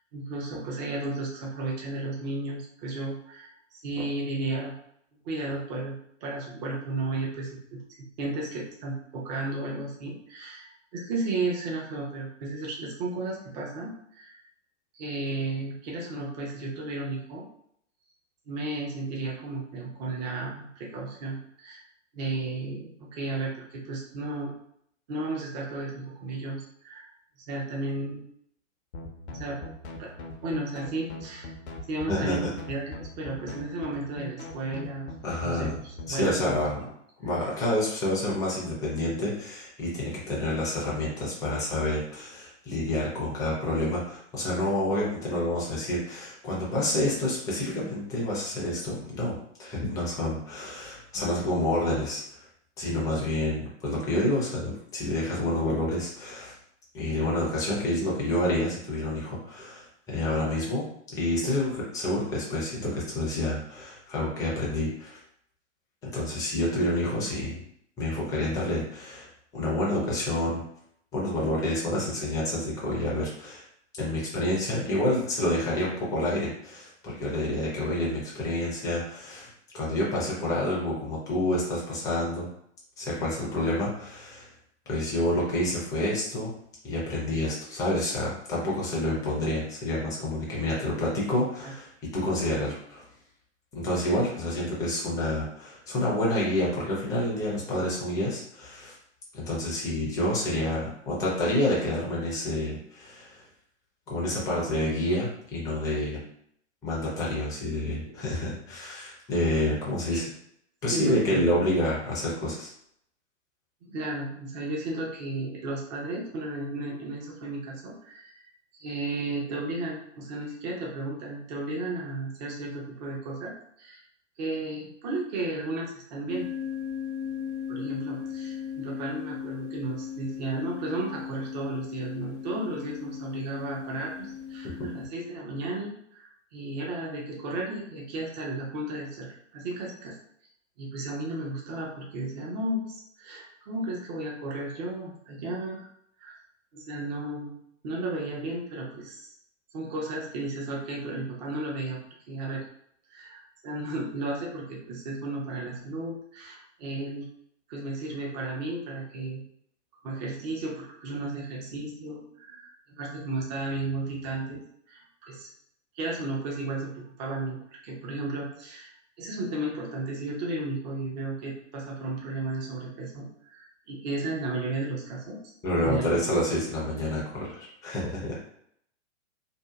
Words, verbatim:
Incluso, pues, hay adultos que se aprovechan de los niños, pues, yo sí diría cuidado para para su cuerpo, ¿no? Oye, pues, si te si sientes que te están tocando o algo así, es que sí suena feo, pero, pues, es son cosas que pasan, que quieras o no, pues, si yo tuviera un hijo, sí me sentiría como que con la precaución de, okey, a ver, porque, pues, no no vamos a estar todo el tiempo con ellos. O sea, también, o sea, pa bueno, o sea, sí sí vamos a cuidarlos, pero, pues, en ese momento de la escuela, no sé, Ajá. pues, Sí, o juegos, sea, va cada vez se va a ser más independiente y tiene que tener las herramientas para saber lidiar con cada problema. O sea, no, obviamente no le vamos a decir, cuando pase esto específicamente vas a hacer esto. No, no son, o sea, no son como órdenes, sino más bien, pues lo que yo digo, o sea, si dejas buenos valores y buena educación, que es lo que yo haría si tuviera un hijo eh, ahora mismo. Y estoy seguro que seguro que después siento que esto decía algo que aprendí. Entonces, si yo tuviera un hijo, sí, me enfocaría en darle una buena educación, buenos valores, buenas enseñanzas de que, oye, a ver, en mi experiencia, igual se lo dejaría un poco al aire, porque yo le diría de que, oye, en mi experiencia, cuando yo pasé por algo como tú estás pasando, sea cual sea el problema, pues yo lo que hice fue esto y aprendí esto, ¿sabes? O sea, tampoco se lo impondría, sería más como de que, mira, te lo platico claro, y tú considéralo. Entonces, igual, o sea, siento que es una, es una buena guía, porque al final del día los padres son guías. Entonces, si yo sería, o trataría de quedarme en ese, como en esa parte de guía y no de mandatario, así de, de, ¿cómo se dice? Pues sí, sí, de que porque le obliga a hacer cosas. claro, o sea, yo siento que los padres, bueno, en en en eso fue mi caso, eh, te obligan, o sea, ni siquiera te preguntan, te obligan a hacer cierto tipo de cosas que ponle que algunas están bien. Por ejemplo, mi papá me acuerdo que nos decía: "No, pues vamos a correr todos los días", ¿no? Y todos los días nos obligaba a pararnos a las seis de la mañana y era de que correrle de aquí hasta la punta del cerro, así casi, casi. Y pues a mí no me gustaba porque decía: "No, pues, ¿cómo crees que voy a correr yo hasta allá?". O sea, no no lo veía bien, pero pues son cosas que dices: "Okey", pero mi papá no lo veía porque, a ver, o sea, no lo hace porque, pues, es bueno para la salud. Él, pues, me sirve para mí, para que como ejercicio, porque, pues, yo no hacía ejercicio, y aparte como estaba bien gordita antes, pues, quieras o no, pues, igual se preocupaban, ¿no? Porque, por ejemplo, ese es un tema importante. Si yo tuviera un hijo y veo que pasa por un problema de sobrepeso, y que es en la mayoría de los casos, Lo levantaré hasta las seis de la mañana a correr.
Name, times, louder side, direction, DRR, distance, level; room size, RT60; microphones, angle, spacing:
voice 1, 0.1-4.7 5.2-14.4 14.9-17.5 18.5-21.8 22.1-24.5 25.1-27.1 27.5-28.3 29.3-29.6 30.0-30.1 30.4-31.5 31.9-35.1 35.4-36.6 37.4-37.5 91.6-91.7 110.1-110.2 110.9-111.4 113.8-118.3 118.7-123.5 123.8-124.0 124.4-126.5 127.7-140.2 140.8-145.9 146.2-146.3 146.7-149.3 149.7-152.0 152.3-152.6 153.1-157.3 157.7-159.4 160.0-164.6 164.9-165.5 166.0-175.5 175.8-176.2, right 2 dB, 35° right, -2 dB, 0.7 m, -34 dB
sound 1, 28.9-36.3, left 2 dB, 60° left, 0.6 m, -41 dB
voice 2, 32.1-32.5 35.2-35.7 36.1-36.8 37.2-52.4 52.8-56.5 56.9-65.2 66.0-67.6 68.0-70.6 71.1-73.6 74.0-79.5 79.7-82.5 83.0-84.5 84.9-86.5 86.8-93.0 93.7-98.9 99.3-103.4 104.1-106.2 106.8-110.3 110.8-112.7 175.6-178.5, left 1 dB, 10° left, -5 dB, 0.5 m, -28 dB
Tuning Fork and Ukulele, 126.3-135.1, left 8 dB, 65° right, 0.9 m, -37 dB
2.7 x 2.4 x 2.3 m, 0.69 s
figure-of-eight pair, 120°, 38 cm